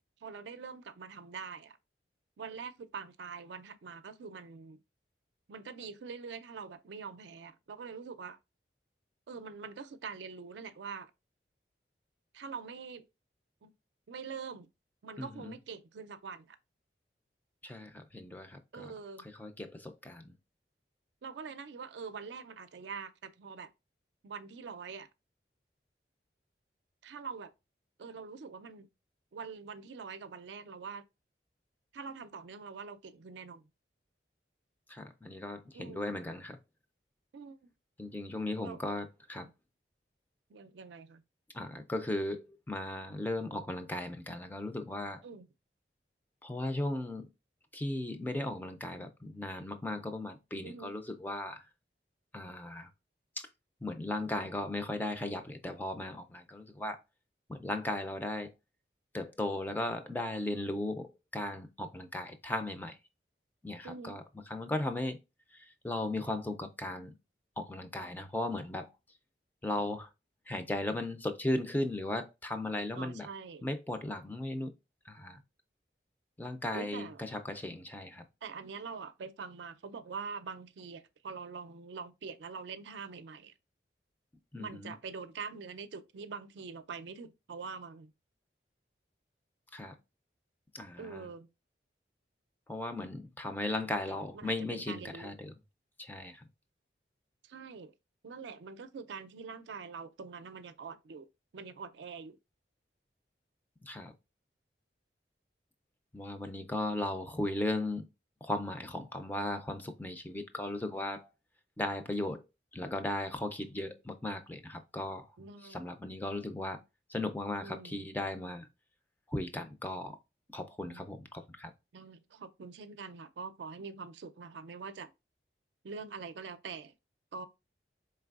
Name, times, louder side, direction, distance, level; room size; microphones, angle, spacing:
voice 1, 0.2-1.8 2.4-4.8 5.5-8.4 9.3-11.1 12.3-13.1 13.6-13.7 14.1-14.7 15.0-16.6 18.7-19.3 21.2-23.7 24.2-25.1 27.0-27.5 28.0-28.9 29.3-31.0 31.9-33.7 35.7-36.1 37.3-37.6 38.6-38.8 39.4-39.5 40.5-41.2 45.2-45.5 50.6-50.9 63.8-64.2 72.9-73.6 76.7-77.2 78.4-83.5 84.6-88.1 91.0-91.5 94.3-95.3 97.4-97.9 98.2-101.3 101.5-102.4 115.4-116.0 117.6-118.0 120.9-121.0 121.9-125.1 125.8-126.9 127.3-127.5, right 5 dB, 80° right, 0.4 m, -44 dB
voice 2, 15.2-15.5 17.6-18.9 19.2-20.3 34.9-36.6 38.0-39.5 41.5-45.3 46.4-47.3 47.7-51.7 52.3-52.9 53.8-57.0 57.5-58.5 59.1-63.0 63.6-65.2 65.5-67.1 67.6-68.9 69.6-70.1 70.5-73.3 73.6-74.7 75.0-75.4 76.4-78.2 84.5-84.9 89.7-90.0 90.7-91.3 92.7-95.5 96.0-96.4 103.8-104.1 106.1-108.1 108.4-111.3 111.8-112.4 112.7-115.3 115.6-116.8 117.1-118.7 119.3-120.2 120.5-121.7, left 1 dB, 10° left, 0.3 m, -37 dB
4.4 x 3.3 x 2.3 m
head